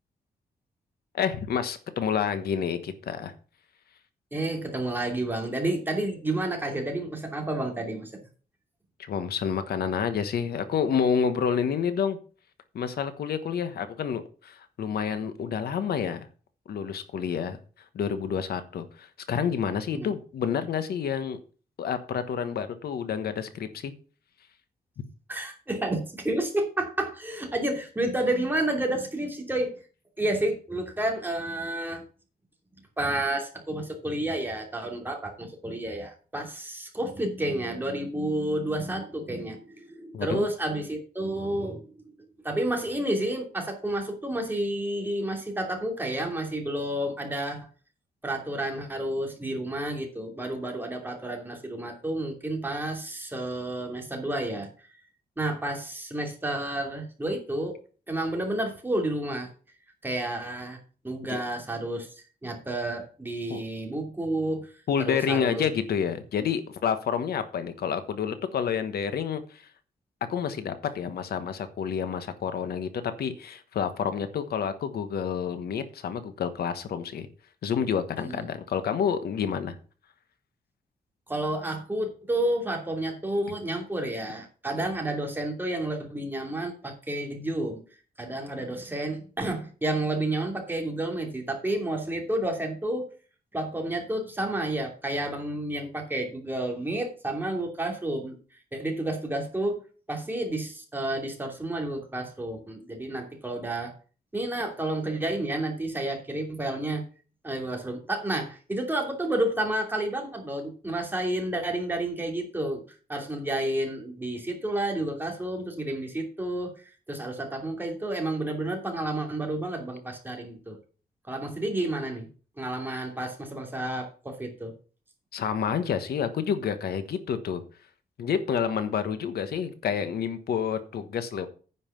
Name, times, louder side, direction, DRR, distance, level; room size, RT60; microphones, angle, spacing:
voice 1, 1.1-3.3 9.0-12.2 12.7-16.3 16.7-17.6 17.9-21.4 21.8-23.9 40.1-40.5 63.5-63.6 64.9-69.7 70.3-77.3 77.6-79.8 125.3-127.6 128.2-131.5, left 7 dB, 85° left, 10 dB, 1.2 m, -29 dB
voice 2, 4.3-8.1 19.9-20.1 25.3-29.8 30.2-32.0 33.0-41.8 42.4-47.7 48.2-54.7 55.4-57.8 58.1-59.5 60.0-62.1 62.4-64.7 65.0-65.7 78.2-78.5 81.3-87.8 88.2-93.1 93.5-98.4 98.7-99.8 100.1-103.9 104.3-107.0 107.4-112.8 113.1-120.8 121.3-122.3 122.6-124.7, right 1 dB, 15° right, 2 dB, 2.8 m, -30 dB
9.8 x 5.7 x 6.8 m, 0.38 s
wide cardioid pair, 140°, 16 cm